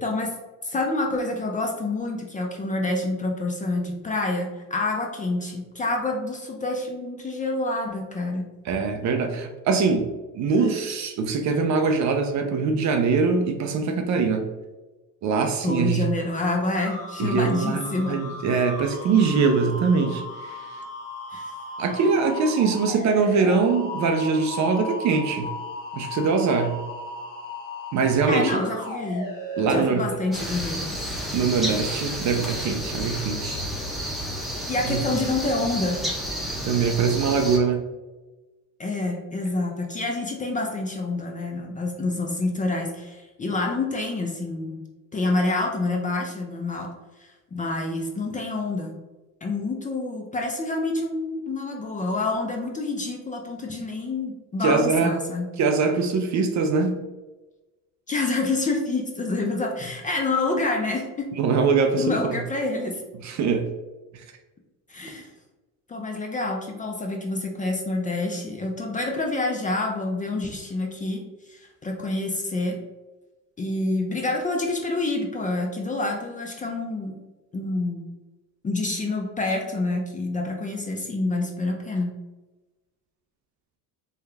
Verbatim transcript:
Então, mas sabe uma coisa que eu gosto muito, que é o que o Nordeste me proporciona de praia? A água quente. Que a água do Sudeste é muito gelada, cara. É verdade. Assim, nos, você quer ver uma água gelada, você vai para o Rio de Janeiro e para Santa Catarina. Lá O sim é Rio de Janeiro, a água é geladíssima. gelada, é, parece que tem gelo, exatamente. Aqui, aqui assim, se você pega o verão, vários dias de sol, dá até quente. Acho que você deu azar. Mas É, não, realmente, já fui. lá Já no, fui Nor- bastante no Rio. no Nordeste deve estar quente, água quente. E a questão de não ter onda. Também parece uma lagoa, né? É, exato. Aqui a gente tem bastante onda, né, nas- nos nossos litorais. E lá não tem, assim, tem a maré alta, a maré baixa, é normal, mas não tem onda. É muito, parece realmente um- uma lagoa. Ou a onda é muito ridícula a ponto de nem Que balançar, azar, sabe? que azar para os surfistas, né? Que azar dos surfistas, né? Exato. É, não é lugar, né? Não é um lugar para Não é surfar. lugar pra eles. Pô, mas legal, que bom saber que você conhece o Nordeste. Eu tô doida pra viajar, vou ver um destino aqui pra conhecer. E obrigada pela dica de Peruíbe, pô, aqui do lado, acho que é um, um, um destino perto, né, que dá pra conhecer, sim, vale super a pena.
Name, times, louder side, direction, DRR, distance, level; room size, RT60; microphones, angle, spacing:
voice 1, 0.0-0.3 0.6-8.4 15.6-18.2 21.3-21.5 28.3-29.3 29.7-31.0 34.7-36.0 38.8-44.8 45.1-46.9 47.2-48.9 49.4-55.5 58.1-61.4 62.0-63.0 64.9-65.3 65.9-72.8 73.6-77.2 77.5-78.1 78.6-82.2, left 2 dB, 20° left, 1 dB, 0.5 m, -27 dB
voice 2, 8.7-10.1 10.3-14.5 15.2-16.1 17.2-20.6 21.8-25.5 25.9-26.8 27.9-28.6 29.6-30.1 31.3-33.6 34.9-35.1 36.6-37.8 54.6-55.2 55.6-57.0 61.4-62.4 63.2-63.7 64.1-64.2, right 5 dB, 40° right, 5 dB, 0.5 m, -23 dB
sound 1, 16.7-30.5, left 2 dB, 45° left, 1.3 m, -36 dB
sound 2, 30.3-37.6, equal, ahead, 0.8 m, -31 dB
3.3 x 2.2 x 3.3 m, 1.1 s
hypercardioid pair, 80°, 45 cm